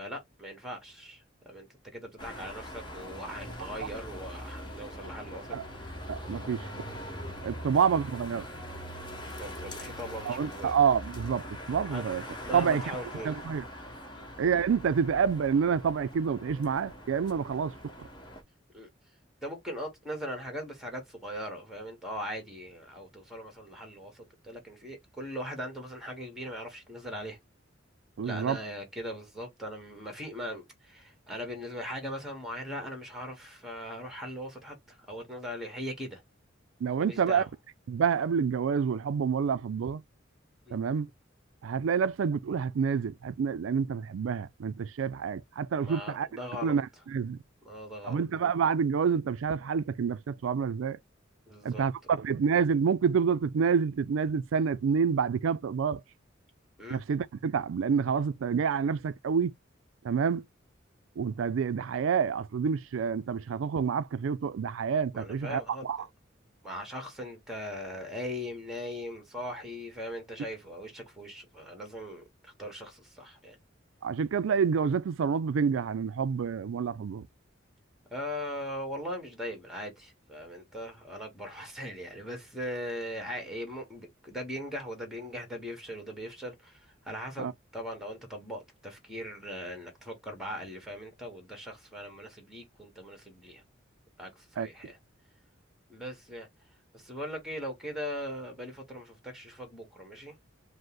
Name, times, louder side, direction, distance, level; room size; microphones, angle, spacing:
voice 1, 0.0-5.6 9.3-10.7 11.9-12.0 12.4-13.3 14.1-14.2 18.7-18.9 19.4-27.4 28.2-36.2 37.0-37.5 40.7-40.8 45.8-46.8 47.6-48.2 51.5-51.8 56.8-57.0 65.1-65.9 66.6-73.5 78.1-93.6 94.2-95.0 95.9-96.5 96.9-100.4, equal, ahead, 1.5 m, -40 dB
sound 1, 2.2-18.4, equal, 25° left, 1.1 m, -42 dB
voice 2, 6.1-6.7 7.4-8.5 10.2-12.2 12.5-12.8 13.2-13.6 14.4-18.1 28.2-28.6 36.8-37.4 37.9-40.0 40.7-41.1 41.6-46.3 46.6-47.4 48.0-51.0 51.6-56.0 56.9-59.5 60.0-60.5 61.2-66.0 74.0-77.3 87.4-87.5 94.6-94.9, right 6 dB, 80° right, 0.4 m, -28 dB
5.2 x 2.1 x 3.7 m
head